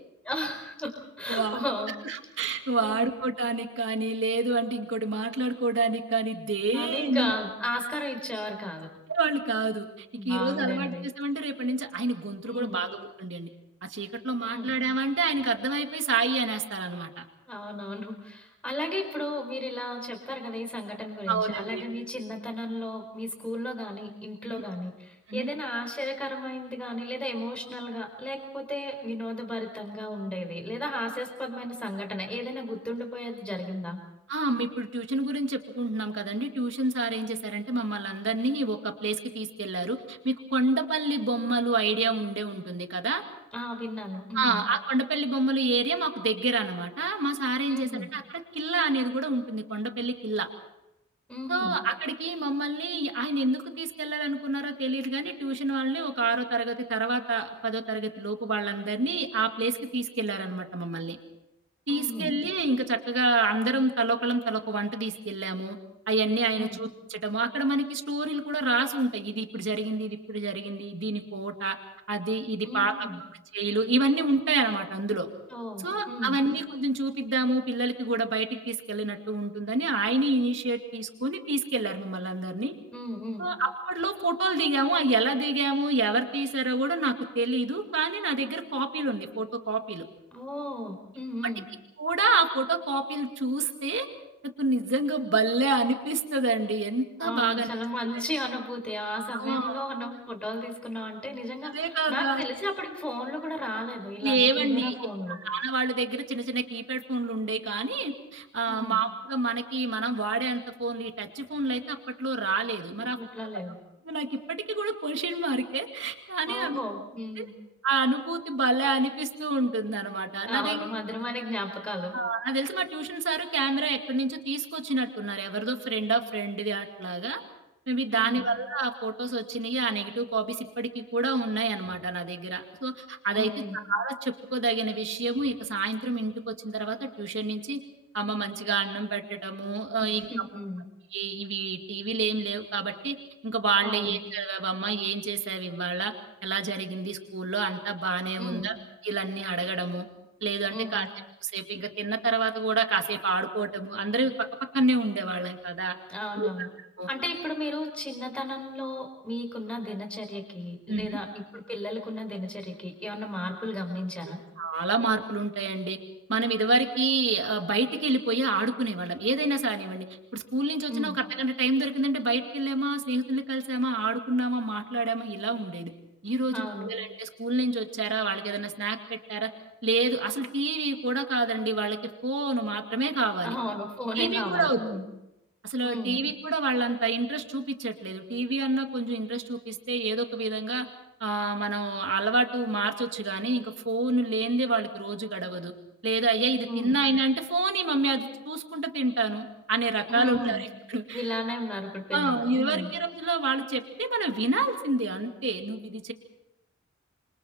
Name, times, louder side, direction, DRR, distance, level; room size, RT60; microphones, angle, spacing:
voice 1, 0.2-1.9 2.8-3.1 6.7-8.9 10.1-11.1 12.4-12.8 14.4-14.7 17.5-34.0 43.5-44.6 47.7-48.1 51.3-51.7 61.9-62.3 66.5-66.8 72.6-73.2 75.5-76.4 82.9-83.4 90.3-91.6 97.2-105.4 108.7-109.0 113.2-113.8 116.5-117.5 120.5-122.1 128.1-128.4 133.3-133.7 140.0-140.8 143.8-144.2 148.4-148.7 150.7-151.1 156.1-156.7 157.1-164.4 170.9-171.2 176.5-176.9 183.4-185.0 185.8-186.2 196.7-196.9 200.1-200.6 201.1-202.9, left 1 dB, 5° left, 4 dB, 4.7 m, -34 dB
voice 2, 1.3-1.6 2.0-7.3 9.1-13.5 13.9-17.3 21.3-21.8 25.3-25.5 34.3-43.2 44.3-50.5 51.5-61.2 61.9-65.8 66.1-71.8 72.1-72.9 73.5-75.3 75.8-82.8 83.4-90.0 91.4-91.5 92.0-94.1 94.6-97.7 99.3-99.8 101.6-102.4 104.2-104.9 105.3-113.2 114.0-116.8 117.4-117.5 117.8-120.8 122.1-127.4 127.9-133.5 133.9-137.8 138.1-140.3 141.1-143.2 143.4-146.1 146.4-148.7 149.0-150.1 150.4-151.1 151.4-154.3 154.7-155.9 156.4-156.5 157.0-157.1 160.9-161.2 164.6-166.0 166.3-170.0 170.3-175.9 176.2-179.5 179.8-182.0 182.2-183.6 184.1-184.8 185.6-190.9 191.2-195.7 196.0-201.3 202.1-206.1, right 3 dB, 70° right, 5 dB, 2.4 m, -28 dB
28.0 x 25.5 x 4.4 m, 0.88 s
head